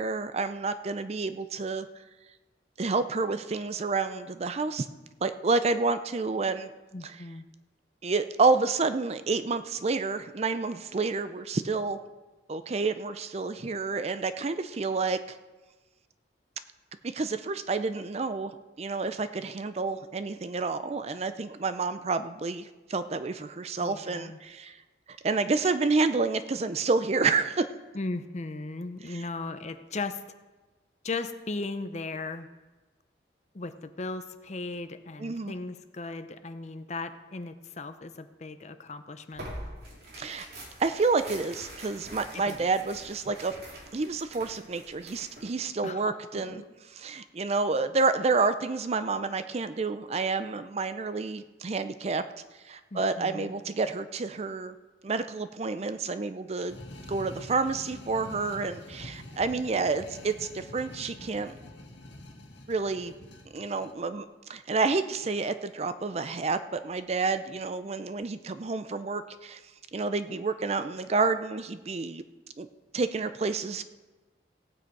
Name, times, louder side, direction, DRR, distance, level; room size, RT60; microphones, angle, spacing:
voice 1, 0.0-1.9 2.8-4.9 5.2-6.7 7.0-7.2 8.0-12.0 12.5-15.4 17.0-18.5 18.8-24.8 25.2-27.7 35.2-35.5 40.2-40.5 40.8-43.6 43.9-46.6 46.9-52.2 52.7-54.7 55.0-56.8 57.1-61.6 62.7-63.1 63.5-69.6 69.9-72.2 72.6-72.7 72.9-73.8, right 4 dB, 35° right, 11 dB, 0.5 m, -29 dB
voice 2, 6.9-7.4 23.8-24.4 27.9-30.2 31.0-32.5 33.5-39.5 42.3-42.7 45.8-46.7 52.9-53.5, left 3 dB, 40° left, 10 dB, 0.7 m, -37 dB
Tearing, 39.3-45.5, right 1 dB, 60° right, 3.1 m, -45 dB
sound 1, 56.6-64.0, left 1 dB, 80° left, 1.7 m, -46 dB
16.5 x 8.9 x 4.6 m, 1.2 s
head